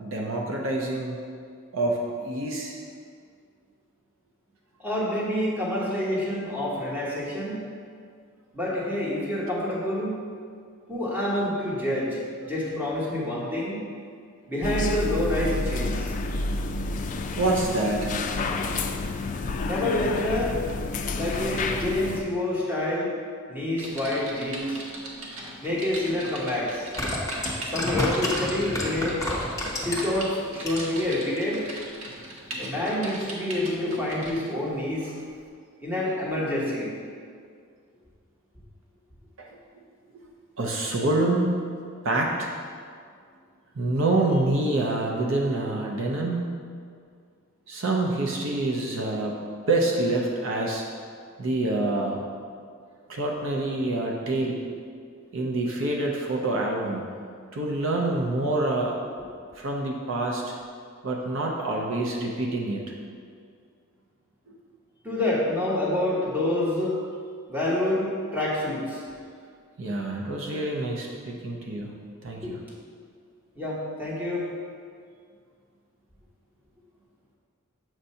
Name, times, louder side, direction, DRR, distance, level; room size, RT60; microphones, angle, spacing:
voice 1, 0.0-1.2 1.7-2.7 17.4-18.1 39.4-39.5 40.6-41.7 42.0-42.5 43.8-46.5 47.7-50.8 51.4-52.2 53.1-54.6 55.3-57.0 57.5-58.9 59.5-60.5 61.0-62.8 64.5-64.6 69.8-71.9 72.2-72.6, right 2 dB, 65° right, -1 dB, 0.6 m, -26 dB
voice 2, 4.8-7.6 8.5-10.2 10.9-13.8 14.5-16.1 19.6-20.6 21.1-23.1 23.5-24.8 25.6-26.9 27.7-29.2 29.8-31.7 32.6-35.1 35.8-36.9 65.0-67.0 67.5-69.0 72.4-72.5 73.5-74.5, left 1 dB, 10° right, -7 dB, 1.3 m, -27 dB
sound 1, 14.6-22.2, left 3 dB, 40° left, 0.3 m, -29 dB
Typing, 23.8-34.5 35.0-35.2, right 1 dB, 90° right, 1.0 m, -39 dB
sound 2, 25.8-25.9 26.8-30.2 30.6-31.1 31.4-31.5, left 1 dB, 15° left, 0.9 m, -29 dB
7.4 x 2.6 x 5.5 m, 2.2 s
head